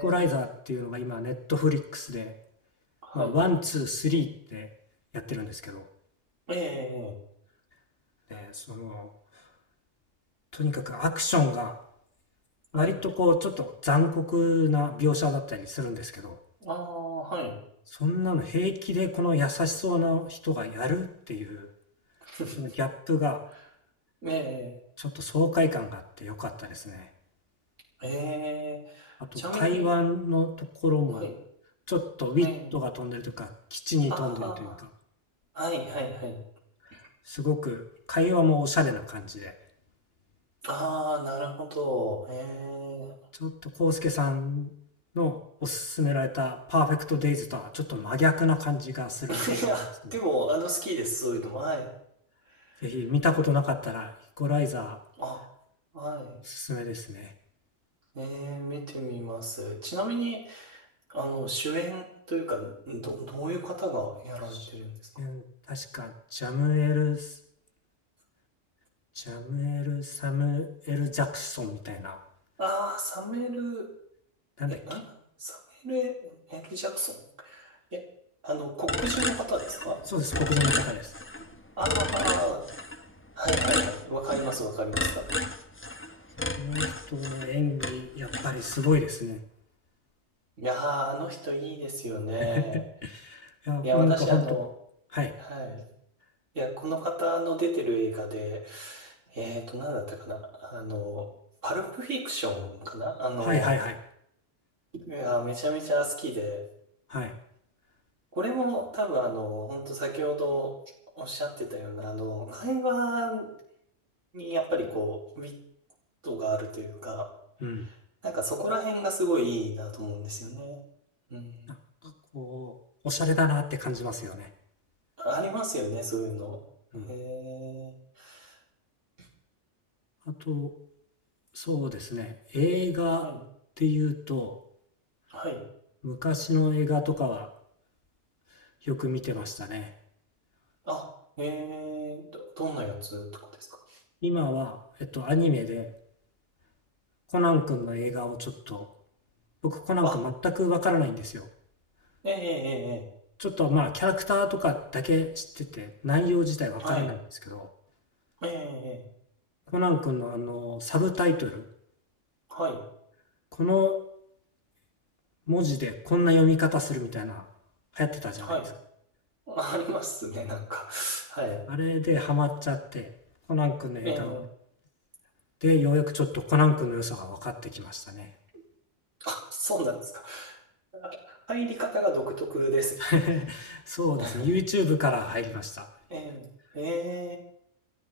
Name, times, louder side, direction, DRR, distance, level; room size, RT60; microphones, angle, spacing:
voice 1, 0.0-2.3 3.1-4.7 5.1-5.8 8.3-9.1 10.5-11.8 12.7-16.4 18.0-21.7 22.6-23.4 25.0-27.1 29.3-31.3 31.9-34.7 37.3-37.8 38.1-39.5 43.4-44.7 45.1-49.6 52.8-55.0 56.5-57.3 64.5-64.7 65.2-65.4 65.7-67.4 69.1-72.2 74.6-75.0 80.1-81.1 86.6-89.4 92.4-94.4 95.1-95.3 103.4-104.0 107.1-107.3 117.6-117.8 121.7-121.8 122.3-122.7 123.0-124.5 126.9-127.1 130.3-130.7 131.5-133.3 133.8-134.6 136.0-137.5 138.8-139.9 144.2-145.9 147.3-148.9 149.6-151.5 153.4-157.2 157.5-157.7 159.7-161.6 163.5-164.0 165.5-167.5 167.9-168.6 171.7-173.1 173.5-174.4 175.6-178.3 183.0-185.9, left 3 dB, 50° left, 4 dB, 1.6 m, -27 dB
voice 2, 3.0-3.3 6.5-7.1 12.7-12.9 16.6-17.6 22.2-22.6 24.2-24.8 28.0-29.9 31.1-31.3 32.4-32.7 34.1-34.8 35.5-36.4 40.6-43.2 49.3-51.9 55.2-55.4 55.9-56.4 58.1-60.8 61.1-64.9 72.6-73.9 74.7-75.0 75.4-78.0 78.4-80.0 81.8-82.6 83.4-85.3 90.6-92.8 93.8-94.7 95.4-95.8 96.5-101.3 101.6-103.7 104.9-106.6 108.3-110.7 111.1-113.5 114.3-115.5 116.2-117.3 117.8-117.9 118.2-120.8 121.3-121.7 125.2-126.6 127.1-128.5 133.2-133.4 135.3-135.6 140.9-141.1 141.4-143.3 143.9-144.0 150.0-150.2 152.2-153.0 156.8-157.1 158.4-159.1 162.5-162.8 168.4-168.7 169.5-171.6 174.0-174.5 179.2-180.6 180.9-183.0 184.1-184.5 186.1-186.5 186.7-187.4, right 1 dB, 80° right, -1 dB, 4.5 m, -32 dB
sound 1, 78.9-80.0 80.3-81.4 81.8-83.0 83.4-84.6 84.9-87.5 87.8-89.0, left 1 dB, 10° left, 0.9 m, -31 dB
29.0 x 13.0 x 3.8 m, 0.71 s
omnidirectional pair, 1.3 m